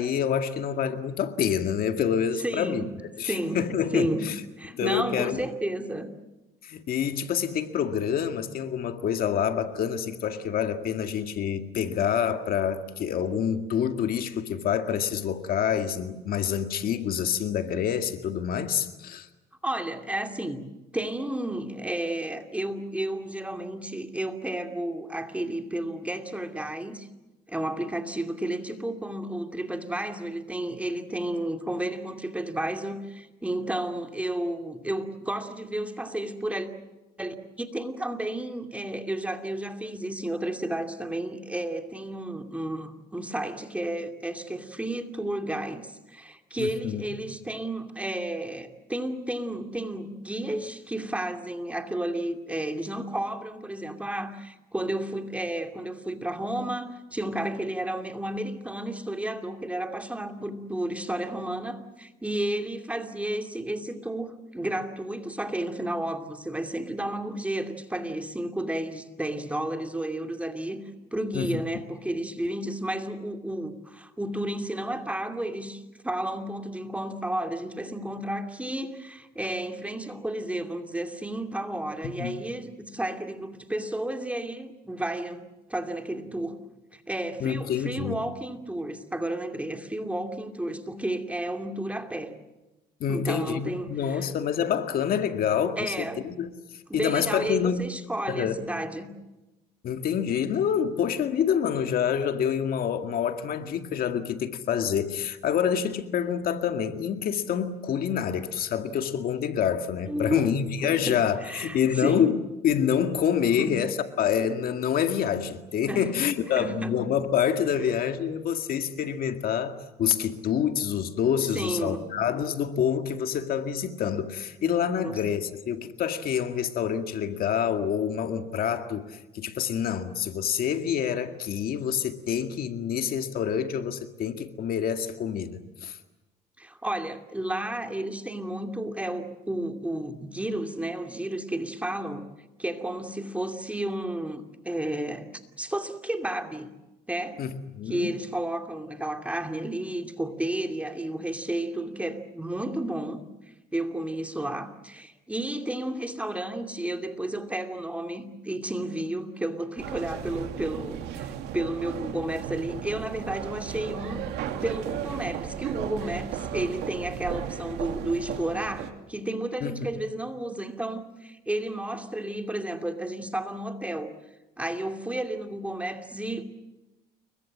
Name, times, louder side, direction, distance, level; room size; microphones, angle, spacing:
voice 1, 0.0-2.8 3.1-4.4 4.7-5.4 6.6-19.3 46.6-47.2 71.3-71.5 82.0-82.4 87.4-88.2 93.0-96.5 96.9-97.8 98.3-98.6 99.8-136.0 147.4-148.1 169.6-169.9, left 8 dB, 60° left, 2.0 m, -27 dB
voice 2, 2.4-2.9 3.2-3.7 3.9-4.3 4.6-6.1 19.6-20.7 20.9-27.1 27.5-36.7 37.2-70.8 71.1-86.6 86.9-92.4 93.1-94.3 95.8-96.2 96.9-99.1 110.1-110.5 110.8-112.3 113.6-113.8 115.9-116.1 116.5-117.0 121.5-122.1 125.0-125.1 136.6-142.3 142.6-145.3 145.6-146.7 147.1-147.4 147.9-153.3 153.7-164.3 164.5-174.1 174.6-176.5, right 1 dB, 10° right, 2.6 m, -32 dB
sound 1, 159.8-168.9, right 9 dB, 80° right, 2.7 m, -35 dB
29.5 x 23.0 x 7.6 m
cardioid pair, 110°, 17 cm